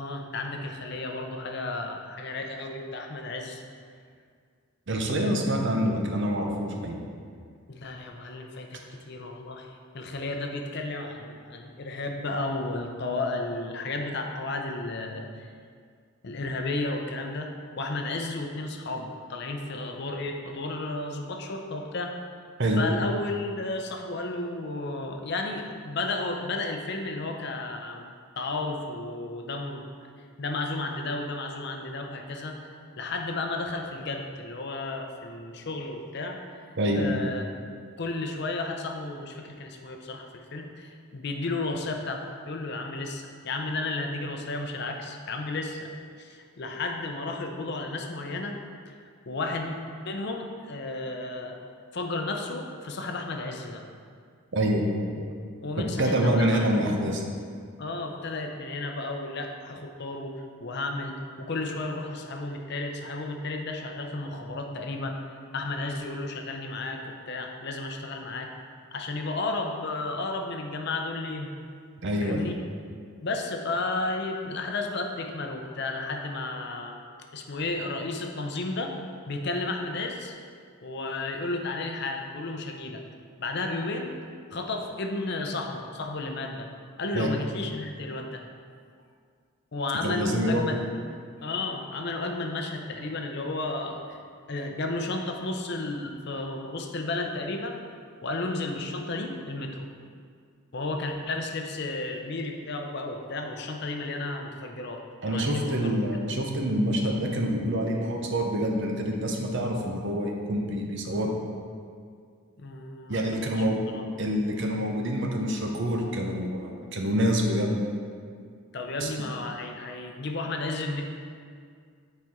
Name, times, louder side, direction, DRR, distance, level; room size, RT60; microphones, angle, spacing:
voice 1, 0.0-3.6 7.7-15.5 16.2-22.1 22.8-29.9 30.4-32.6 33.0-36.7 37.0-37.5 38.0-45.9 46.2-48.6 48.9-49.0 49.3-49.8 50.0-51.6 51.9-53.9 55.1-55.2 55.6-56.9 57.8-60.3 60.6-65.2 65.5-68.5 68.9-71.5 72.2-72.6 73.2-76.9 77.3-79.0 79.3-80.3 80.8-83.0 83.4-84.1 84.5-86.7 87.0-88.4 89.7-90.8 91.4-94.2 94.5-97.8 98.2-99.9 100.7-106.0 106.3-106.4 112.6-113.2 113.6-113.7 113.9-114.0 118.7-121.0, left 2 dB, 50° left, 3 dB, 0.6 m, -33 dB
voice 2, 4.9-7.0 22.6-22.8 36.8-37.1 54.5-54.9 55.8-57.2 72.0-72.5 87.1-87.3 90.0-90.8 105.2-111.3 113.1-113.8 114.2-117.7 119.0-119.1, equal, 55° right, 1 dB, 0.8 m, -26 dB
9.0 x 4.4 x 3.6 m, 2.1 s
head